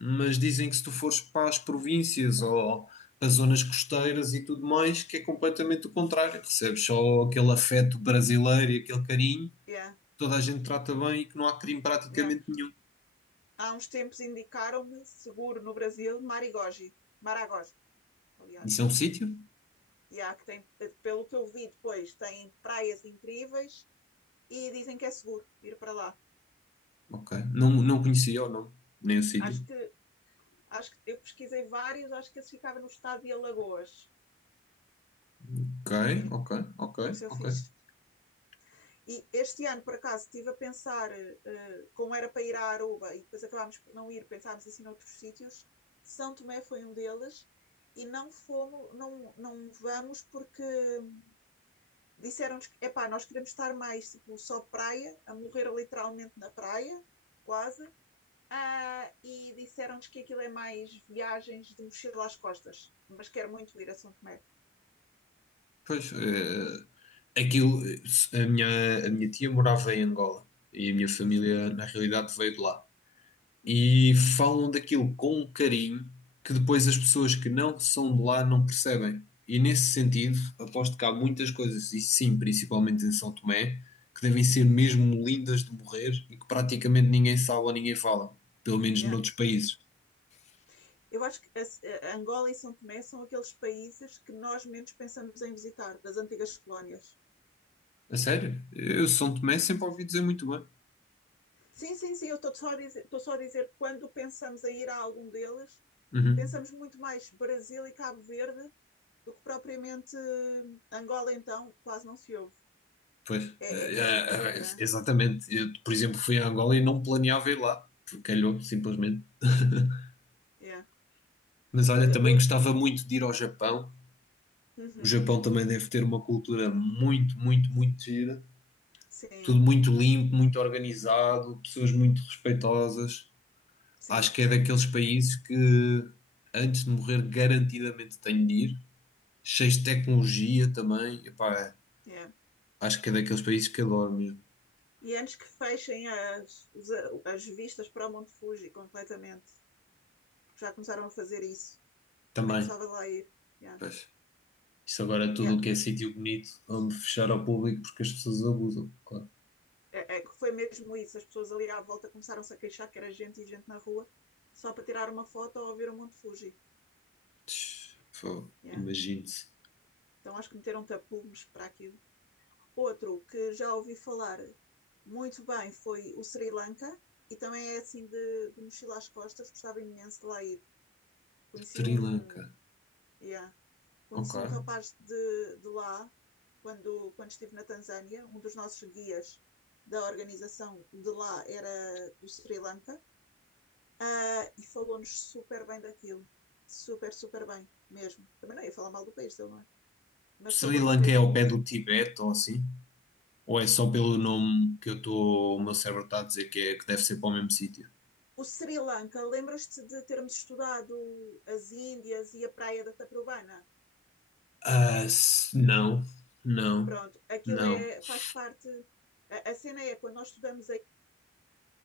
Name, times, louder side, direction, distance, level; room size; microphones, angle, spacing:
voice 1, 0.0-9.5 10.2-12.7 18.6-19.5 27.1-28.7 29.0-29.6 35.5-37.6 65.9-66.8 67.4-70.4 70.7-72.8 73.7-76.2 76.4-83.8 84.2-88.3 88.7-89.8 98.1-100.6 106.1-106.6 113.3-120.1 121.7-123.9 125.0-128.4 129.4-133.2 134.1-136.1 136.5-138.8 139.4-141.7 142.8-144.4 152.4-152.7 153.8-154.0 154.9-159.3 167.5-169.4 181.7-182.5 184.1-184.7 200.5-202.8 203.5-207.9 214.6-216.2 216.4-217.0 217.5-218.3, left 4 dB, 40° left, 0.4 m, -27 dB
voice 2, 13.6-16.9 17.2-17.7 18.4-18.7 20.1-23.8 24.5-26.1 29.4-29.9 30.7-34.0 36.1-36.3 37.1-37.7 38.7-45.6 46.1-47.4 48.0-51.3 52.2-57.0 57.5-57.9 58.5-64.4 71.2-71.5 73.6-74.0 89.0-89.2 90.7-97.1 101.8-105.7 106.4-108.7 109.3-112.5 113.6-113.9 114.5-114.8 120.6-120.9 122.0-122.4 124.8-125.3 129.1-129.5 134.0-134.3 142.1-142.3 145.0-149.4 150.6-151.8 152.4-153.2 153.6-153.8 155.4-155.5 159.9-164.1 164.6-166.5 168.6-168.9 170.2-172.0 172.8-174.5 175.1-177.0 177.3-180.6 181.5-182.4 183.2-183.5 184.1-186.1 186.6-189.4 189.9-193.0 194.0-196.3 196.7-199.7 200.4-201.4 208.4-213.6 216.9-218.9 219.3-220.8, left 3 dB, 90° left, 0.8 m, -38 dB
2.4 x 2.1 x 2.6 m
head